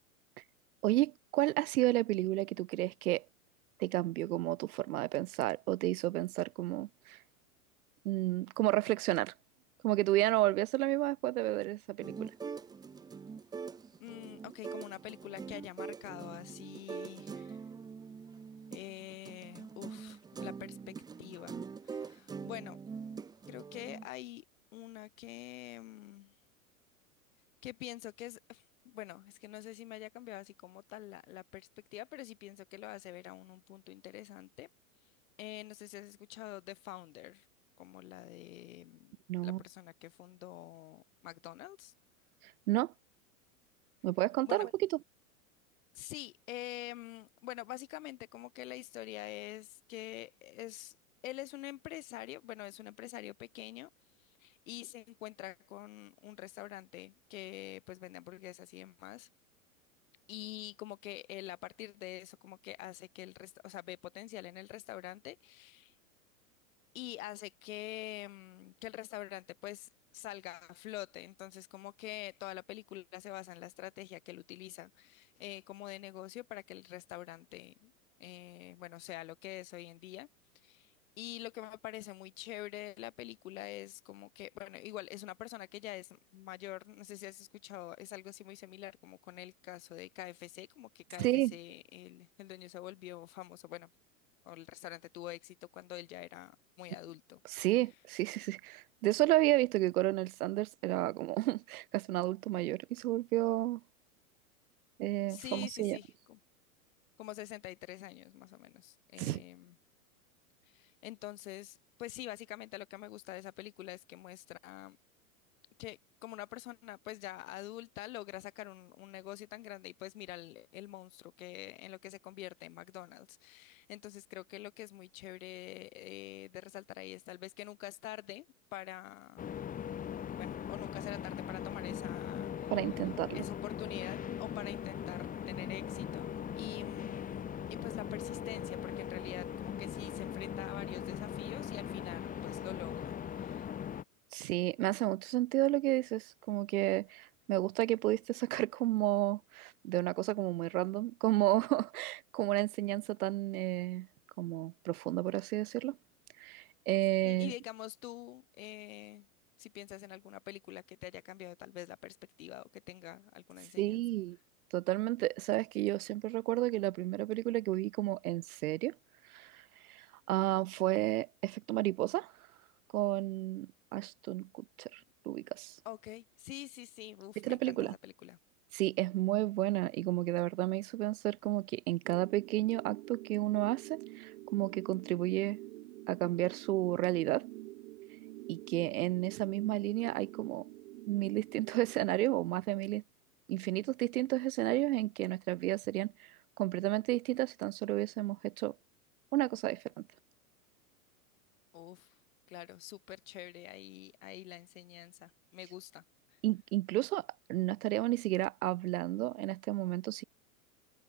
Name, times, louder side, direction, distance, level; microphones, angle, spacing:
voice 1, 0.8-3.2 3.8-7.2 8.0-9.3 9.8-12.3 39.3-39.6 42.7-42.9 44.0-44.7 91.2-91.5 97.5-103.8 105.0-106.0 109.2-109.4 132.7-133.4 144.3-154.1 154.4-156.0 156.4-157.5 163.8-164.4 164.7-168.9 169.3-169.6 169.9-172.3 172.9-175.0 175.3-175.8 177.4-177.9 178.7-185.6 186.1-187.5 188.5-190.6 191.1-193.0 193.5-196.1 196.6-198.7 199.3-199.8 206.4-210.2, right 16 dB, 80° right, 0.6 m, -32 dB
sound 1, 12.0-24.1, right 5 dB, 10° right, 0.6 m, -44 dB
voice 2, 14.0-17.6 18.7-22.8 23.5-24.4 24.7-26.3 27.6-34.7 35.4-37.4 37.8-39.1 39.4-41.9 44.4-44.7 45.9-51.0 51.2-53.9 54.4-59.3 60.3-65.9 66.9-69.9 70.1-77.9 78.2-80.3 80.6-80.9 81.2-93.9 94.4-97.7 105.3-106.4 107.2-109.8 110.7-115.0 115.8-129.5 130.4-132.7 133.3-136.3 136.6-137.4 137.7-143.7 157.2-159.3 159.6-164.0 175.8-178.4 201.7-202.1 202.5-206.0 206.3-206.4, left 16 dB, 65° left, 1.6 m, -46 dB
sound 2, 129.4-144.0, left 9 dB, 20° left, 1.1 m, -40 dB
sound 3, 182.0-192.0, right 19 dB, 60° right, 1.2 m, -48 dB
hypercardioid pair, 115°, 44 cm